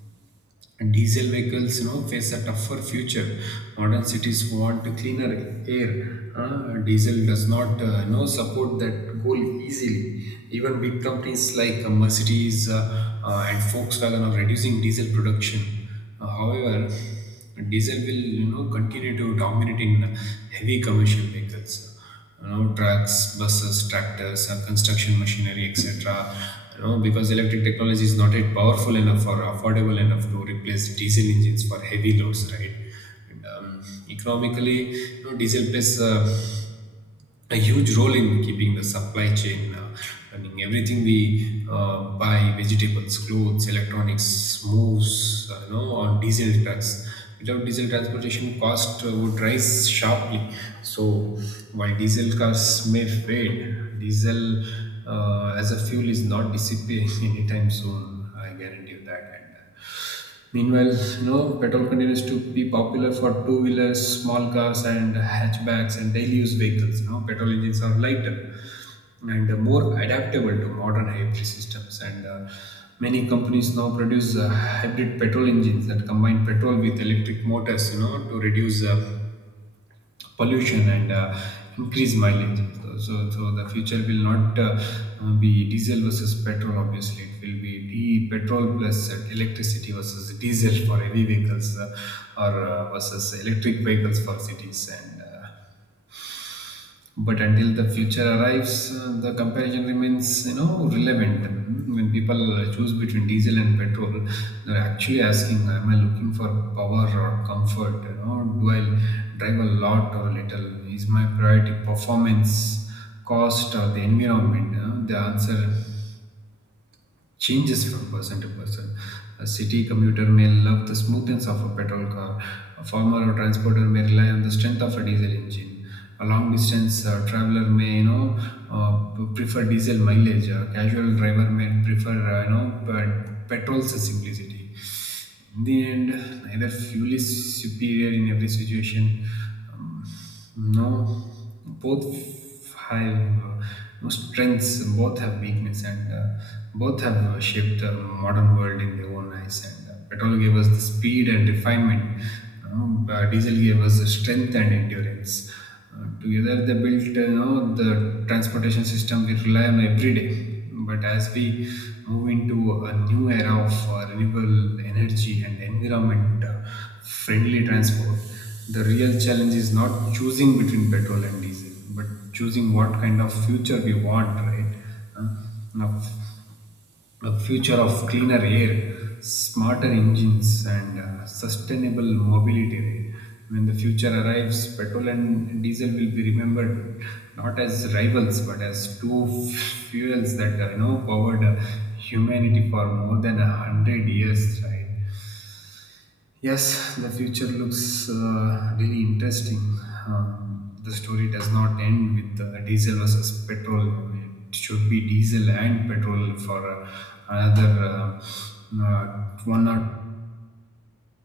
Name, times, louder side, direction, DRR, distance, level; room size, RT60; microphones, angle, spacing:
voice 1, 0.8-17.3 17.6-36.7 37.5-69.0 69.2-79.1 80.4-95.5 96.1-116.1 117.4-133.2 133.5-141.1 141.6-142.3 142.6-175.4 175.7-176.3 177.2-196.0 196.4-209.2 209.4-209.8, right 1 dB, 50° right, 5 dB, 1.0 m, -23 dB
22.0 x 7.6 x 2.6 m, 1.5 s
head